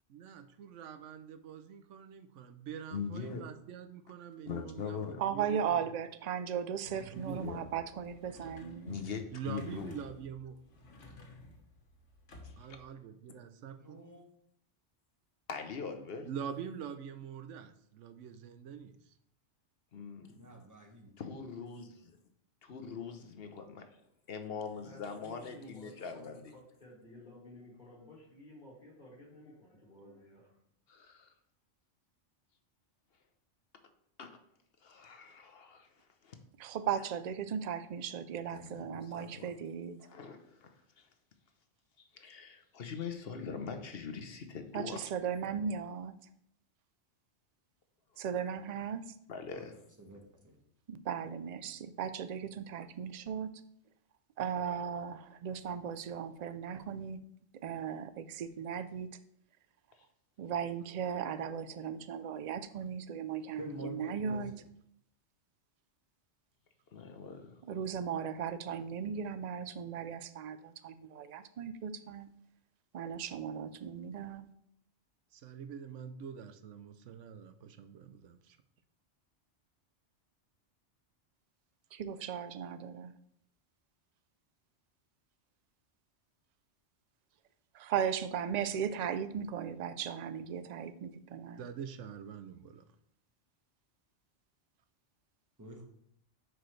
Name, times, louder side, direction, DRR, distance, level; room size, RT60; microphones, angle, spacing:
voice 1, 0.1-6.0 6.9-7.5 9.3-10.5 12.6-14.0 16.2-19.1 75.3-78.6 91.6-92.8, right 7 dB, 85° right, 9 dB, 1.0 m, -45 dB
voice 2, 2.9-3.4 4.5-5.2 7.4-7.6 8.8-9.9 12.4-12.8 15.5-16.3 19.9-20.3 21.2-22.2 22.6-23.9 24.3-26.5 30.9-31.3 34.2-34.3 34.8-36.4 38.5-39.5 40.0-41.1 42.0-45.1 48.1-48.2 49.3-49.8 59.9-60.0 66.9-67.6, left 6 dB, 60° left, 7 dB, 0.9 m, -42 dB
voice 3, 5.2-8.9 36.6-40.0 44.7-46.1 48.2-49.0 50.9-53.5 54.4-57.2 57.6-59.1 60.4-64.5 67.7-72.3 72.9-74.5 81.9-83.1 87.7-91.7, right 8 dB, 60° right, 12 dB, 0.4 m, -37 dB
sound 1, 6.8-12.8, left 1 dB, 80° left, 1.6 m, -54 dB
voice 4, 13.8-14.3 20.3-21.1 49.5-49.7 50.0-50.6 51.4-51.8 63.5-64.7 95.6-95.8, equal, 15° right, 0 dB, 1.2 m, -48 dB
voice 5, 24.8-30.6, left 1 dB, 40° left, -7 dB, 1.8 m, -54 dB
10.0 x 4.7 x 3.2 m, 0.72 s
omnidirectional pair, 1.2 m